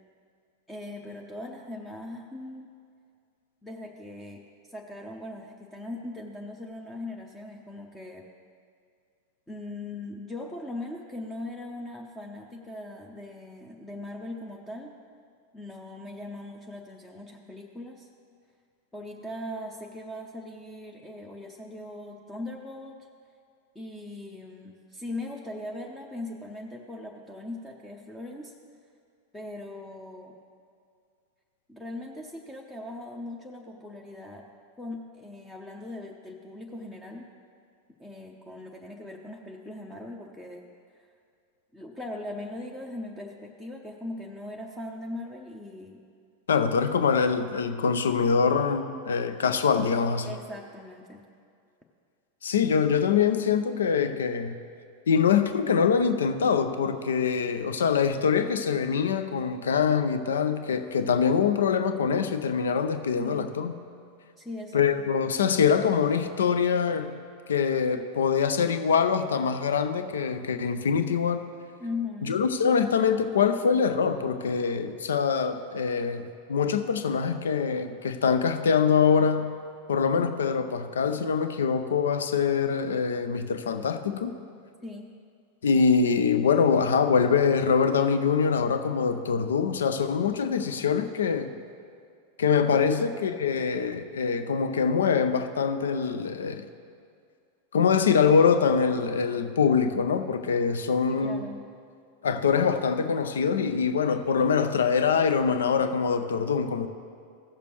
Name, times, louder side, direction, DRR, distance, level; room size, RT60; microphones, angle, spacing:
voice 1, 0.7-2.7 3.6-8.2 9.5-14.9 15.5-18.1 18.9-23.1 23.7-28.5 29.3-30.4 31.7-34.5 34.8-37.3 38.0-40.7 40.9-41.1 41.7-46.0 50.2-51.2 63.2-63.6 64.4-65.1 71.8-72.4 84.8-85.1 92.8-93.0 101.1-101.7, left 2 dB, 10° left, 0 dB, 0.7 m, -40 dB
voice 2, 46.5-50.3 52.4-54.6 55.1-63.7 64.7-67.1 67.5-71.4 72.2-79.5 79.9-84.3 85.6-91.5 92.4-96.7 97.7-101.5 102.2-106.9, left 6 dB, 65° left, 9 dB, 0.6 m, -24 dB
16.0 x 6.8 x 3.1 m, 2.3 s
figure-of-eight pair, 90°, 0 cm